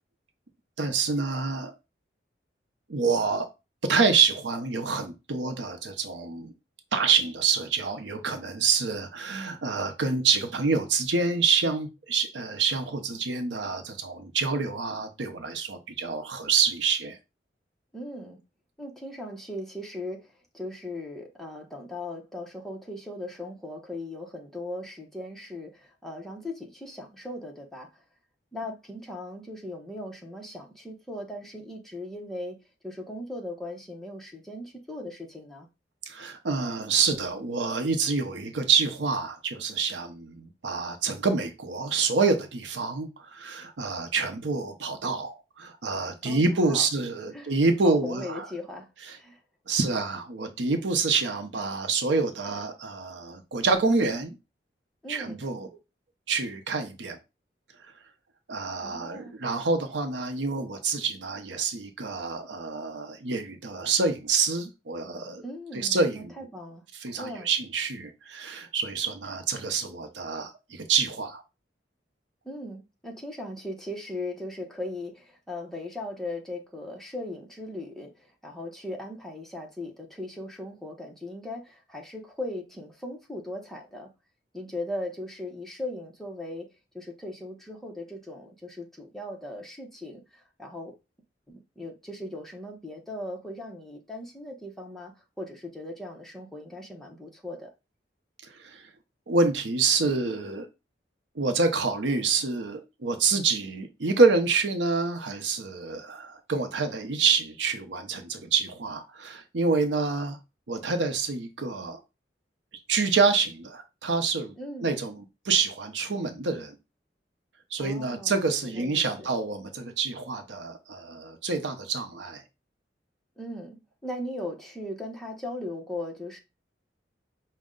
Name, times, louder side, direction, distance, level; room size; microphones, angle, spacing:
voice 1, 0.8-1.7 2.9-3.5 3.9-6.5 6.9-17.2 36.0-48.5 49.1-49.2 49.7-54.4 55.1-55.7 56.3-57.2 57.8-57.9 58.5-65.4 65.7-66.5 66.9-71.4 98.4-98.9 99.3-100.7 101.3-110.4 110.7-112.0 112.9-114.5 114.8-116.8 117.7-122.4, right 4 dB, 80° right, 0.7 m, -27 dB
voice 2, 17.9-18.4 18.8-28.0 28.5-32.6 32.8-35.7 46.2-46.9 47.3-47.5 47.8-49.4 55.0-55.4 58.8-59.3 65.4-66.8 67.1-67.5 72.4-84.1 84.5-86.7 86.9-90.9 91.5-97.7 114.6-114.9 117.8-118.3 118.6-119.3 123.4-123.8 124.0-126.4, left 1 dB, ahead, 0.8 m, -38 dB
5.1 x 2.1 x 3.7 m
head